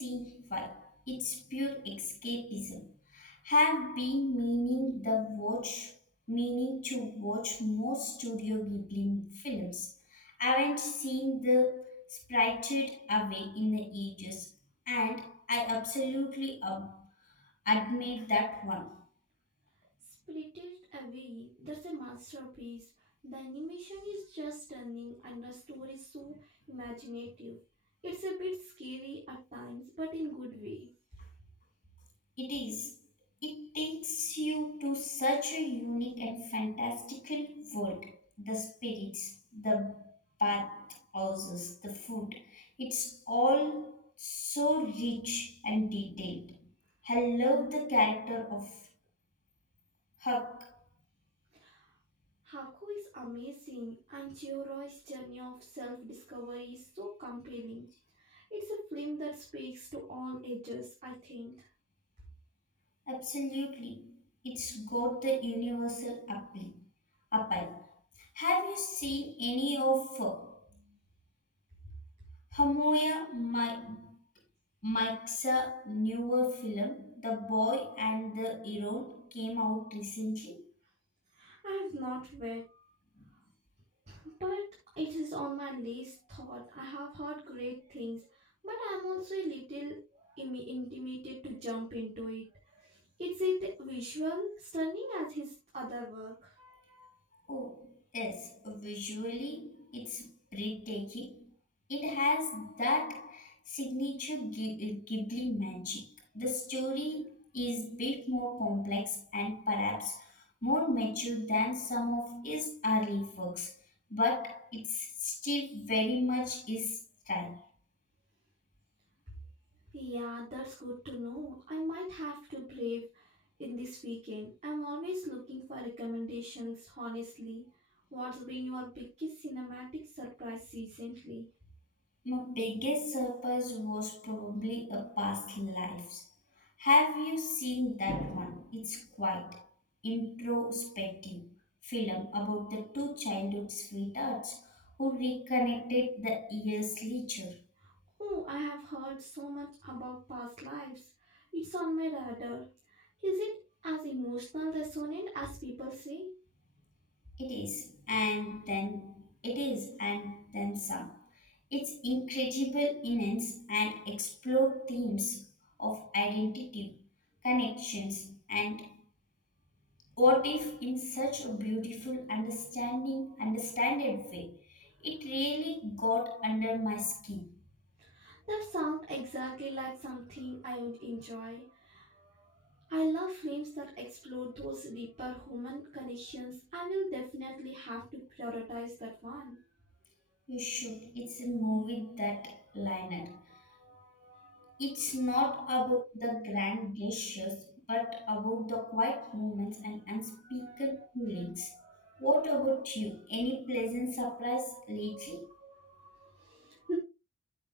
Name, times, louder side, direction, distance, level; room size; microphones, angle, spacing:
voice 1, 0.0-5.9 6.3-14.5 14.9-19.0 32.4-32.9 33.4-40.1 40.4-46.5 47.0-48.9 50.2-50.8 63.1-64.1 64.4-66.8 67.3-67.9 68.4-70.6 72.5-74.1 74.8-80.6 97.5-101.5 101.9-113.7 114.1-117.0 117.3-117.6 132.2-136.3 136.8-139.6 140.0-141.5 141.8-147.6 157.4-161.2 161.7-165.5 165.8-167.0 167.4-169.0 170.2-177.5 190.5-193.4 194.8-201.7 202.2-205.4, left 1 dB, 40° left, 7.1 m, -33 dB
voice 2, 20.3-22.8 23.2-27.6 28.0-30.9 51.6-51.8 52.4-57.8 58.2-61.7 81.4-82.9 84.1-84.7 85.0-90.0 90.3-92.4 92.8-97.1 119.9-123.2 123.6-127.6 128.1-131.5 147.8-147.9 148.2-151.0 151.3-156.3 178.0-182.4 182.9-189.6 193.3-195.4 200.5-200.8 201.3-202.2 205.1-207.0, equal, 35° right, 4.4 m, -40 dB
16.0 x 8.8 x 2.3 m
head